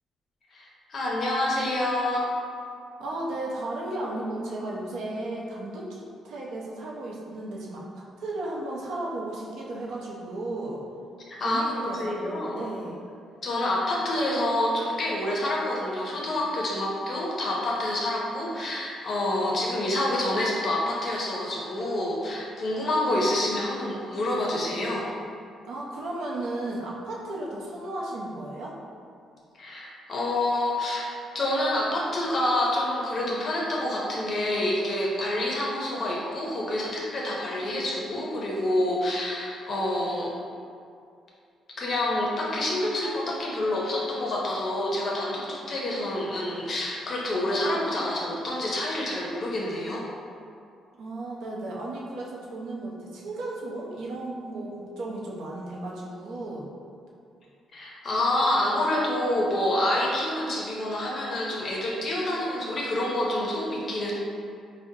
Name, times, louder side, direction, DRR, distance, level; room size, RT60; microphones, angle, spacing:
voice 1, 0.5-2.3 11.3-12.6 13.4-25.1 29.6-31.1 31.3-40.3 41.8-50.1 57.7-64.1, left 1 dB, 35° left, -3 dB, 0.6 m, -27 dB
voice 2, 3.0-10.8 11.4-13.0 25.6-28.7 51.0-56.7, right 2 dB, 75° right, -4 dB, 0.6 m, -34 dB
4.9 x 2.1 x 2.7 m, 2.4 s
cardioid pair, 170°, 0 cm